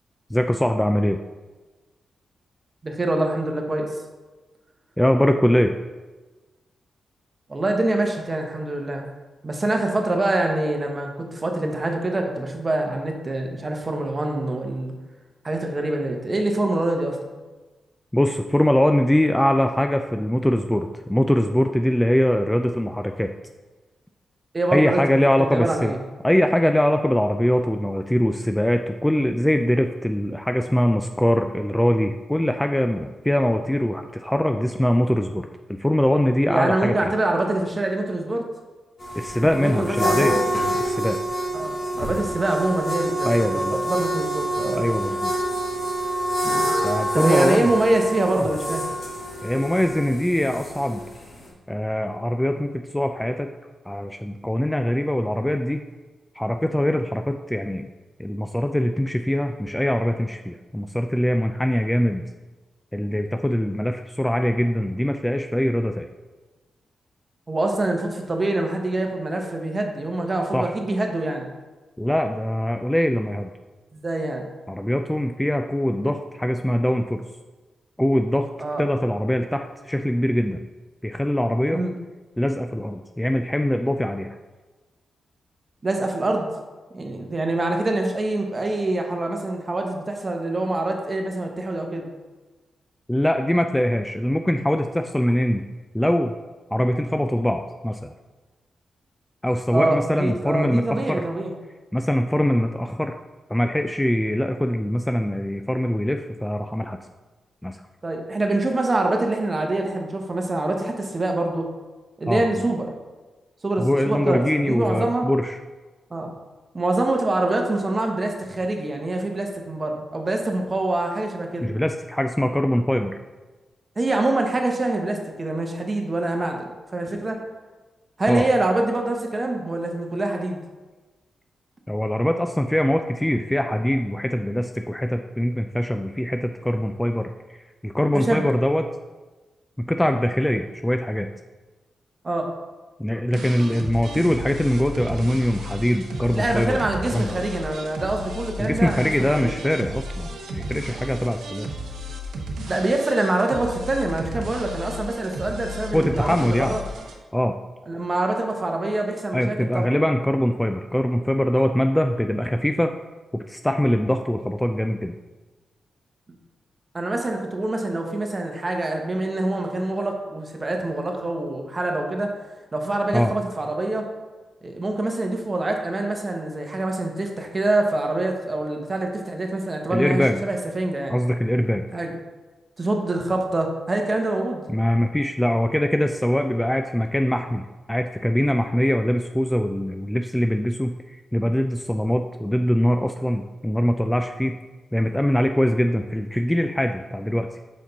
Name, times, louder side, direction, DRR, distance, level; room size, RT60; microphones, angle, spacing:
voice 1, 0.3-1.2 5.0-5.7 18.1-23.3 24.7-25.9 26.2-37.1 39.2-40.4 40.8-41.2 43.2-43.8 44.7-45.3 46.8-47.7 48.4-48.5 49.4-51.0 51.7-53.5 53.9-55.8 56.4-57.9 58.2-62.2 62.9-66.1 70.5-70.7 72.0-73.5 74.7-77.2 78.0-78.5 78.8-80.6 81.0-81.8 82.4-84.4 93.1-95.6 95.9-96.4 96.7-98.1 99.4-101.2 101.9-103.2 103.5-107.0 107.6-107.8 112.3-112.7 113.8-115.6 121.6-123.2 128.3-128.5 131.9-138.9 139.8-141.3 143.0-146.8 147.1-147.4 148.6-151.7 155.9-156.8 157.3-157.6 159.3-162.9 163.3-165.1 173.1-173.3 179.9-180.4 181.1-181.8 184.7-194.6 194.9-197.5, left 1 dB, 10° left, 6 dB, 0.3 m, -22 dB
voice 2, 2.8-3.9 7.5-9.0 9.4-14.9 15.4-17.2 24.5-26.0 36.5-38.4 39.6-40.4 41.6-44.9 46.4-46.7 47.1-48.8 67.5-71.5 73.9-74.5 78.6-78.8 81.7-81.9 85.8-86.5 86.9-92.1 99.7-101.5 108.0-111.7 112.2-112.9 113.6-115.3 116.1-116.3 116.7-121.7 124.0-127.4 128.2-130.6 138.1-138.5 142.2-142.5 146.3-149.5 152.7-156.8 157.9-159.9 166.9-172.3 172.7-174.1 174.6-181.2 181.9-182.1 182.8-184.6, right 2 dB, 30° right, 3 dB, 1.0 m, -25 dB
sound 1, 39.0-51.5, right 1 dB, 55° left, 1.8 m, -27 dB
sound 2, 143.3-157.1, equal, 90° right, 0.8 m, -34 dB
5.3 x 5.0 x 4.0 m, 1.2 s
cardioid pair, 85°, 0 cm